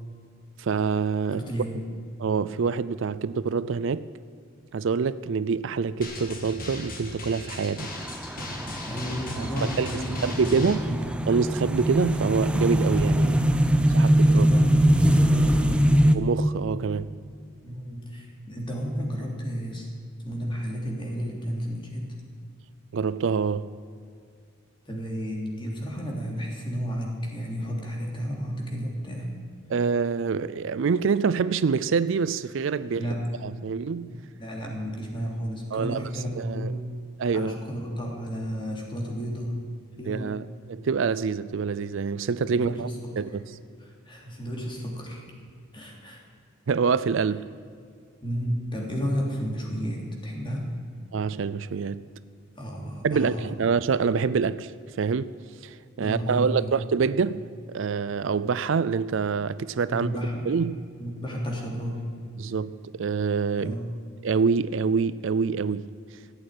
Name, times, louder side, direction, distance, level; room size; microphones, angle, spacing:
voice 1, 0.6-1.4 2.2-4.1 4.7-7.9 9.4-10.8 11.3-13.4 13.9-14.5 16.1-17.1 22.9-23.7 29.7-33.1 33.4-34.1 35.7-36.0 36.4-36.7 37.2-37.5 40.1-42.9 43.2-43.4 46.7-47.5 51.1-52.1 53.0-55.3 55.6-57.4 57.7-60.1 60.5-60.8 62.4-63.7 64.2-65.9, right 5 dB, 65° right, 0.4 m, -26 dB
voice 2, 1.2-1.8 8.9-11.1 13.2-13.5 14.3-15.9 17.6-19.9 20.2-22.1 24.8-29.3 32.9-33.2 34.1-36.8 37.3-39.6 40.0-40.4 42.5-43.2 43.8-45.2 45.7-46.2 48.2-50.7 52.6-53.5 56.0-56.7 59.9-60.6 61.0-62.0 63.6-63.9, equal, 25° left, 3.1 m, -32 dB
Drum, 6.0-10.8, left 1 dB, 45° left, 2.3 m, -37 dB
sound 1, 7.8-16.2, right 1 dB, 5° right, 0.6 m, -22 dB
15.5 x 8.8 x 9.4 m
head